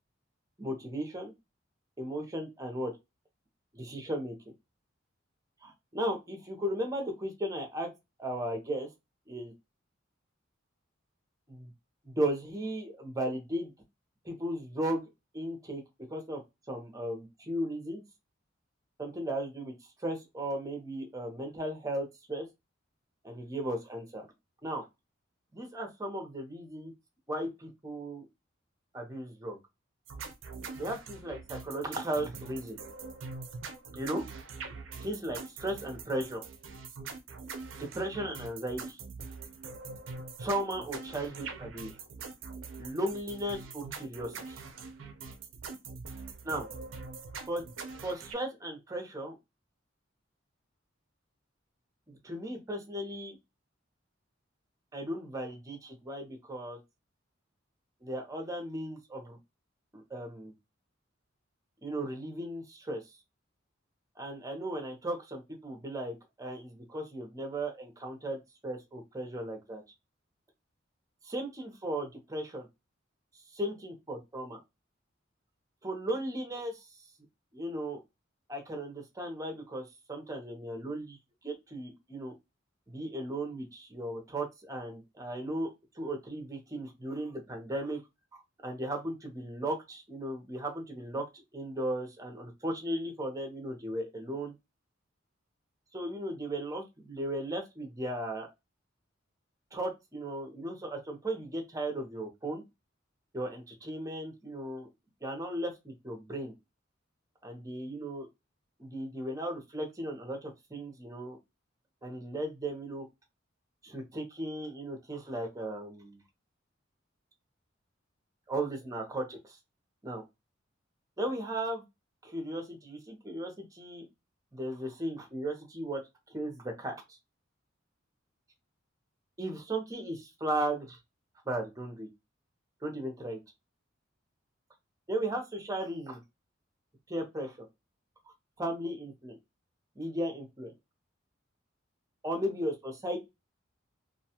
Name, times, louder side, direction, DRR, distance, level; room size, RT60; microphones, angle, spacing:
voice 1, 0.6-1.3 2.0-2.9 3.7-4.3 5.6-7.9 8.2-8.9 9.3-9.5 11.5-11.7 12.0-13.7 14.2-15.0 15.3-15.8 16.1-16.4 16.7-18.0 19.0-19.7 20.0-22.5 23.2-24.3 24.6-24.9 25.5-26.9 27.3-28.3 28.9-29.6 30.8-32.8 33.9-34.2 35.0-36.4 37.8-39.0 40.4-41.9 42.8-44.6 46.4-46.7 47.5-47.6 48.0-49.4 52.1-53.4 54.9-56.8 58.0-59.4 60.1-60.5 61.8-63.0 64.2-69.8 71.2-72.7 73.5-74.6 75.8-76.9 77.5-78.0 78.5-81.2 81.4-82.3 82.9-85.7 86.0-88.0 88.3-94.5 95.9-98.5 99.7-102.6 103.3-104.9 105.2-106.5 107.4-108.3 108.8-111.4 112.0-113.0 113.8-116.2 118.5-119.6 120.0-120.2 121.2-121.8 122.2-124.1 124.5-126.0 126.3-127.2 129.4-131.0 131.5-132.1 132.8-133.4 135.1-136.2 137.1-137.7 138.6-139.4 140.0-140.7 142.2-143.2, right 1 dB, 20° right, 3 dB, 0.7 m, -36 dB
sound 1, 30.1-48.3, right 4 dB, 75° right, 0.5 m, -43 dB
2.5 x 2.3 x 2.8 m, 0.22 s
head